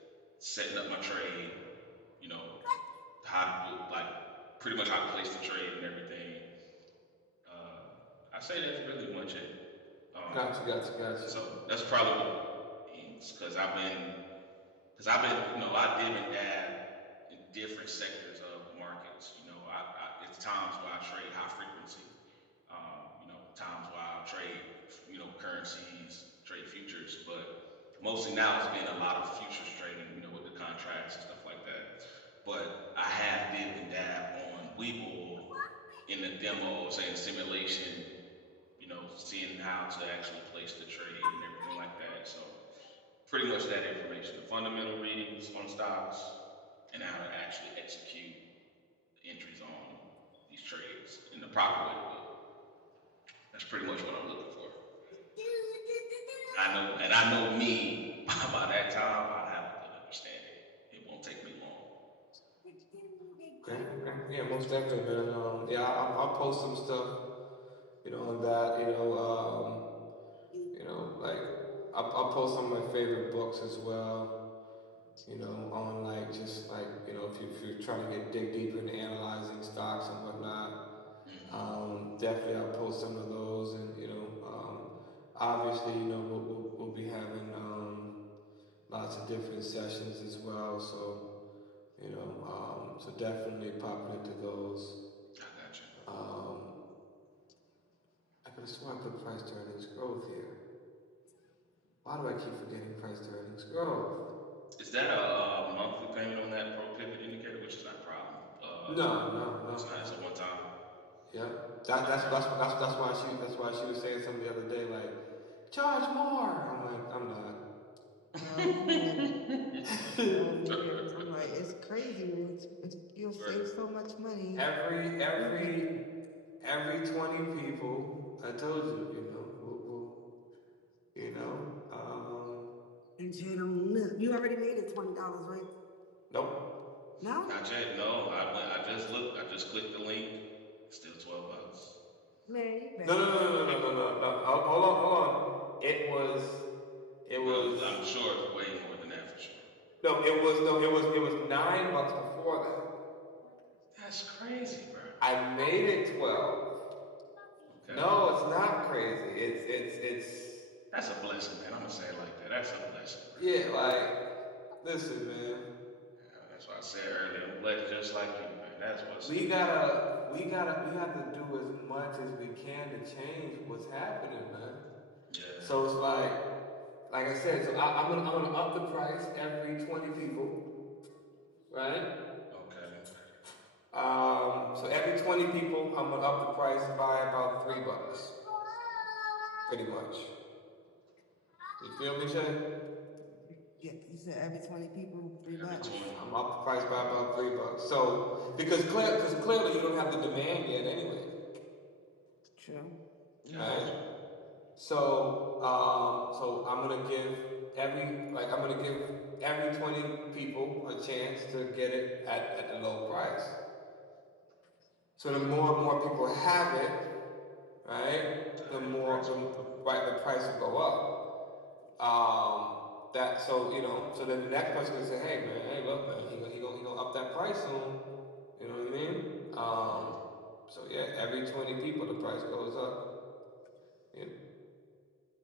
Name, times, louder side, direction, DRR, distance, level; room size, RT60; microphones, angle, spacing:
voice 1, 0.4-1.7 2.2-2.5 3.2-4.1 4.6-6.4 7.4-8.0 8.3-9.6 10.1-10.5 11.3-12.3 12.9-14.1 15.0-16.7 17.3-22.1 22.7-24.6 24.9-27.5 28.0-32.7 32.9-35.5 36.1-38.1 38.8-42.9 43.3-46.3 46.9-48.4 49.2-50.0 50.5-52.3 53.3-54.8 56.5-58.0 58.3-60.6 60.9-61.8 81.3-81.6 95.3-95.9 104.8-109.2 109.8-110.7 112.0-112.4 118.3-119.8 120.9-121.0 121.4-121.5 122.0-122.1 123.4-123.6 137.4-140.2 140.9-142.0 147.4-149.6 153.9-155.2 157.9-158.1 160.9-163.4 166.3-169.4 175.3-175.7 182.5-183.0 195.5-196.2 196.8-197.1 203.5-203.8 218.6-219.2 229.8-230.1, right 1 dB, 45° right, -2 dB, 2.1 m, -37 dB
voice 2, 10.3-11.4 63.6-67.1 68.0-69.8 70.7-71.4 71.9-74.3 75.3-80.7 81.4-84.8 85.3-88.1 88.9-91.2 92.0-94.9 96.0-96.7 98.6-100.5 102.0-104.1 108.9-110.2 111.3-111.6 111.8-115.1 115.7-117.5 119.8-120.6 124.5-125.8 126.6-130.1 131.2-132.7 136.3-136.5 143.0-145.4 145.8-146.6 147.3-147.7 150.0-152.8 155.2-156.6 157.9-160.6 163.3-164.3 164.8-165.6 169.2-174.8 175.6-176.4 177.1-180.5 181.7-182.0 183.1-183.6 183.9-188.3 189.7-190.3 191.8-192.6 195.8-201.3 203.6-203.9 204.8-207.4 207.7-209.1 209.4-213.5 215.2-217.0 217.8-218.3 218.7-221.0 222.0-222.7 223.1-228.0 228.6-229.2 229.5-230.1 230.7-233.0 234.1-234.3, left 1 dB, 20° left, 0 dB, 1.6 m, -34 dB
voice 3, 35.4-36.0 36.5-36.6 41.2-41.8 42.1-42.2 42.8-43.0 55.1-56.8 62.6-64.3 70.5-70.8 71.3-72.0 75.2-75.3 110.2-110.4 118.4-119.3 120.3-124.6 125.4-126.0 133.2-135.7 137.2-137.6 142.5-143.1 143.7-144.0 148.3-148.6 149.4-149.5 149.8-150.0 153.4-153.6 155.6-155.9 156.3-156.5 157.4-157.7 177.2-177.3 187.7-189.7 191.6-192.3 193.8-195.8 202.6-203.0 203.4-203.9 215.2-215.5 218.5-218.7, left 4 dB, 85° left, 7 dB, 0.6 m, -39 dB
10.5 x 10.5 x 5.3 m, 2.4 s
head